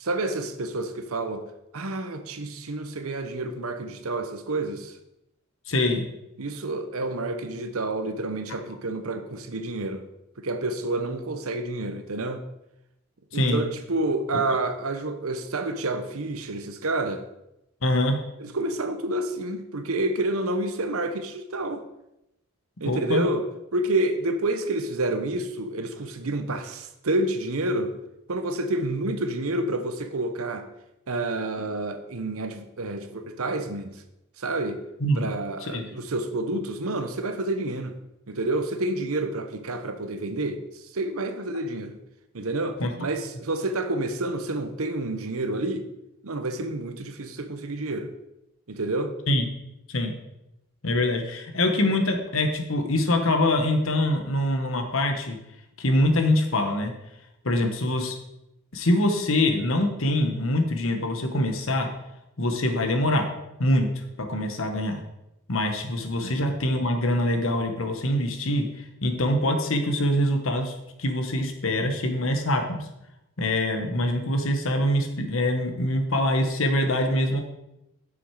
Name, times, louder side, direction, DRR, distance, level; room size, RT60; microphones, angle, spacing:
voice 1, 0.0-1.4 1.7-4.9 6.4-10.0 10.4-12.4 13.3-17.2 18.4-21.8 22.8-23.4 23.7-27.9 28.3-30.6 31.1-33.9 34.4-34.8 35.1-38.0 38.3-40.6 40.9-42.0 42.3-45.8 46.2-48.1 48.7-49.1 57.6-57.7 66.2-66.4, right 2 dB, 80° right, 8 dB, 0.9 m, -29 dB
voice 2, 5.7-6.1 13.3-13.6 17.8-18.2 22.8-23.2 35.0-35.3 35.6-35.8 42.8-42.9 49.3-49.4 49.9-50.1 50.8-55.4 55.8-56.9 57.4-58.1 58.7-61.9 62.4-63.3 63.6-63.9 64.2-65.0 65.5-72.9 73.4-77.4, left 1 dB, 70° left, 5 dB, 1.2 m, -24 dB
9.0 x 6.2 x 4.8 m, 0.88 s
head